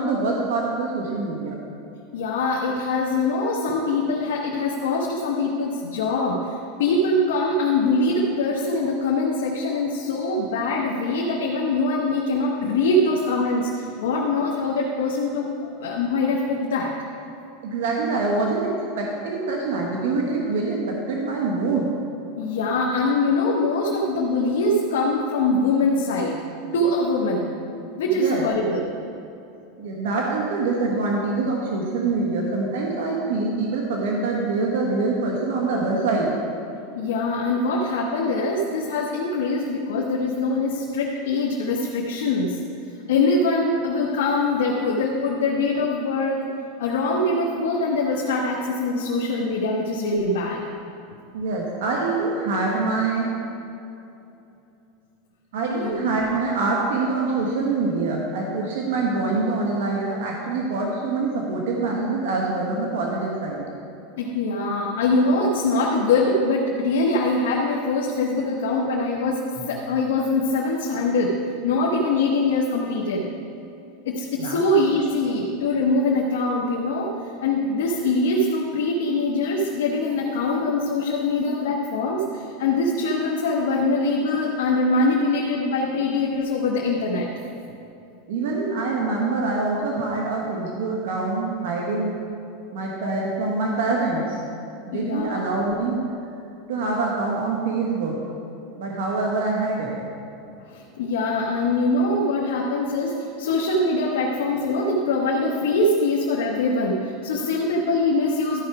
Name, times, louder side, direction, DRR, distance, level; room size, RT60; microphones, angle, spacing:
voice 1, 0.0-1.5 2.7-2.8 17.6-21.9 28.2-28.5 29.8-36.3 51.3-53.3 55.5-63.7 74.4-74.6 88.3-92.1 92.7-94.4 94.8-96.0 96.7-98.2 98.8-99.9, right 3 dB, 80° right, -1 dB, 1.3 m, -25 dB
voice 2, 2.1-17.0 22.4-26.4 26.7-27.5 27.8-28.9 36.9-42.6 43.1-46.5 46.8-50.6 55.7-56.1 64.2-73.3 74.0-87.3 94.9-95.5 100.7-108.6, left 2 dB, 90° left, -2 dB, 1.1 m, -23 dB
13.0 x 5.8 x 4.9 m, 2.8 s
supercardioid pair, 150°, 0 cm